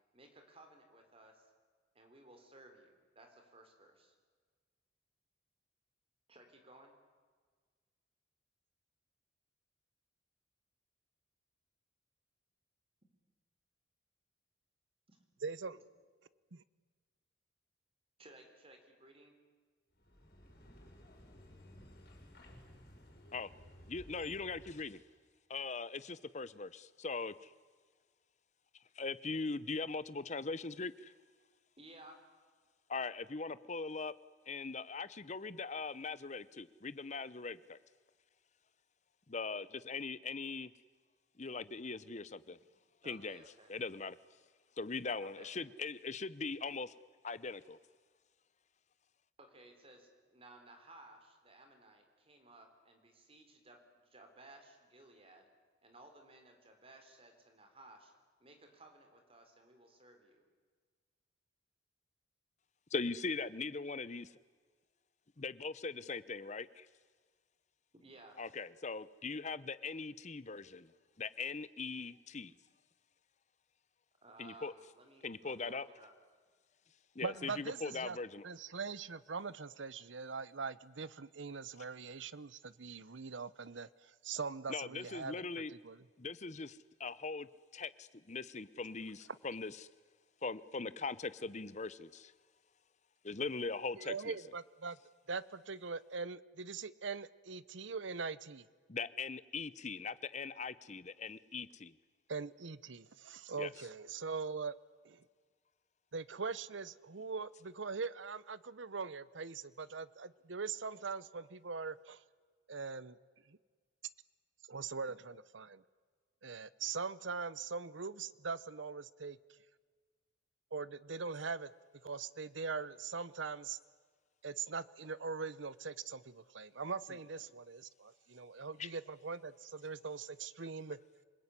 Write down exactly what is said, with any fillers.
make a covenant with us, and we will serve you. That's the first verse. Should I keep going? Jason. Should I should I keep reading? Oh, you no, you don't got to keep reading. Uh, it's just the first verse. So, if, if you do, you have multiple translations, Greek? Yeah. All right. If you want to pull it up and uh, actually go read the uh, Masoretic too. Read the Masoretic text. The just any any you know like the E S V or something, King James. It doesn't matter. So read that one. It should it, it should be almost identical. Okay, it says, now Nahash the Ammonite came up and besieged Jabesh Gilead, and all the men of Jabesh said to Nahash, make a covenant with us and we will serve you. So you see that neither one of these, they both say the same thing, right? Yeah. Okay, so do you have the N E T version? The N E T. Can you pull? Uh, can you pull that up? Yeah, but, see if you can pull that version. Translation from the translation, yeah, like like different English variations that we read up, and the, some doesn't. No, this really is literally. This is just a whole text missing from these from this from from the context of these verses. There's literally a whole text yeah, missing. But but that particular N, did you say N E T or N I T? The N E T, not the N I T, the N E T. N E T. Okay, yes. So uh, the question is who, because here, um, I could be wrong here, Paisa, but I, I, there is sometimes when people are, um, what's the word I'm trying to find? Uh, sometimes some groups doesn't always take, or they don't have it because they, they are sometimes, it's not in the original text, some people claim. I'm not saying this one is, but you know, I hope you get my point. That so there is those extreme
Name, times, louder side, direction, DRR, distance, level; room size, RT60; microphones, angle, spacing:
voice 1, 0.1-1.5 1.9-4.1 6.3-7.0 15.1-15.2 15.8-15.9 18.2-19.4 31.8-32.2 43.0-43.7 45.2-45.5 49.4-55.5 55.8-58.1 58.4-60.4 67.9-68.4 74.2-76.1 77.2-77.7, right 2 dB, 30° right, 5 dB, 3.9 m, -59 dB
voice 2, 15.4-15.8 16.5-16.6 77.2-78.2 78.4-85.4 85.7-86.0 94.0-95.0 95.3-98.6 102.3-104.7 105.0-105.2 106.1-112.2 112.7-113.2 113.5-113.6 114.7-115.8 116.4-119.4 120.7-121.7 122.0-123.8 124.4-131.0, right 5 dB, 80° right, 18 dB, 0.9 m, -42 dB
sound 1, 20.0-25.0, equal, 55° left, 6.4 m, -57 dB
voice 3, 23.9-25.0 25.5-27.5 29.0-31.1 32.9-34.1 34.5-37.8 39.3-40.7 41.4-42.6 43.1-43.4 43.7-44.2 44.8-46.9 47.2-47.8 62.9-64.3 65.4-66.9 68.4-70.9 71.2-72.5 74.4-74.7 75.2-75.9 77.1-78.4 84.7-85.7 86.2-89.9 90.4-92.3 93.2-94.3 98.9-101.9 103.6-103.7 128.8-128.9, left 4 dB, 40° left, 17 dB, 0.8 m, -41 dB
27.5 x 20.5 x 9.7 m, 1.5 s
head